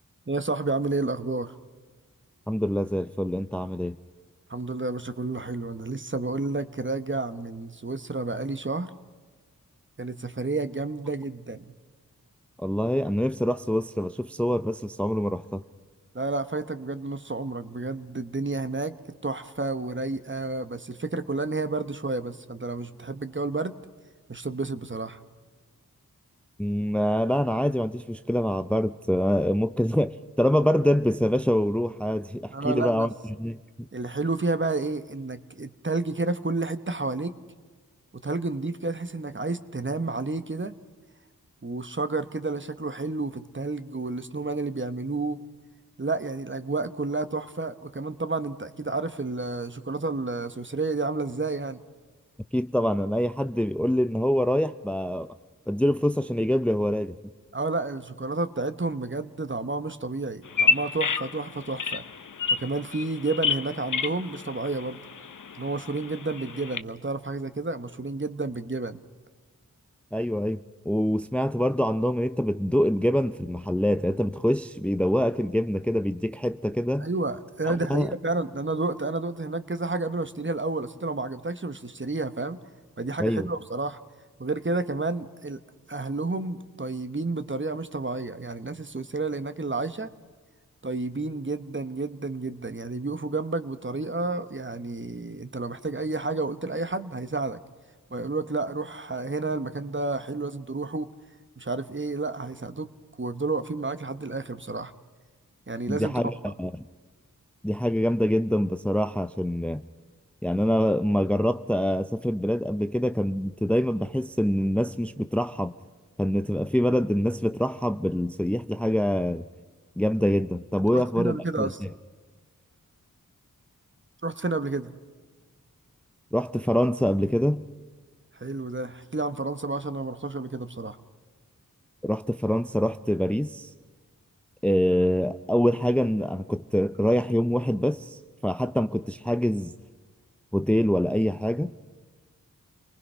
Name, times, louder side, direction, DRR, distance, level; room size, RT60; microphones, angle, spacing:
voice 1, 0.3-1.5 4.5-8.9 10.0-11.7 16.1-18.9 19.2-23.7 24.3-25.2 32.5-33.1 33.9-37.3 38.1-40.7 41.6-45.4 46.0-51.8 57.5-62.0 62.5-65.0 65.6-69.0 77.0-82.6 83.0-84.0 84.4-85.6 85.9-90.1 90.8-97.6 98.1-101.1 101.6-102.9 103.2-104.9 105.7-106.1 120.9-121.8 124.2-124.9 128.3-131.0, right 3 dB, 35° right, 11 dB, 1.2 m, -30 dB
voice 2, 2.5-4.0 12.6-15.6 26.6-33.1 33.4-33.6 52.5-55.3 55.7-57.2 70.1-70.6 70.8-77.1 77.7-78.1 83.2-83.5 105.9-106.9 107.6-109.8 110.4-115.7 116.2-119.5 120.0-121.7 126.3-127.6 132.0-133.7 134.6-139.7 140.5-141.7, equal, 5° left, 12 dB, 0.6 m, -25 dB
Bird vocalization bird call bird song, 60.4-66.8, left 5 dB, 65° left, 0.8 m, -30 dB
28.0 x 19.5 x 5.7 m, 1.4 s
wide cardioid pair, 45°, 34 cm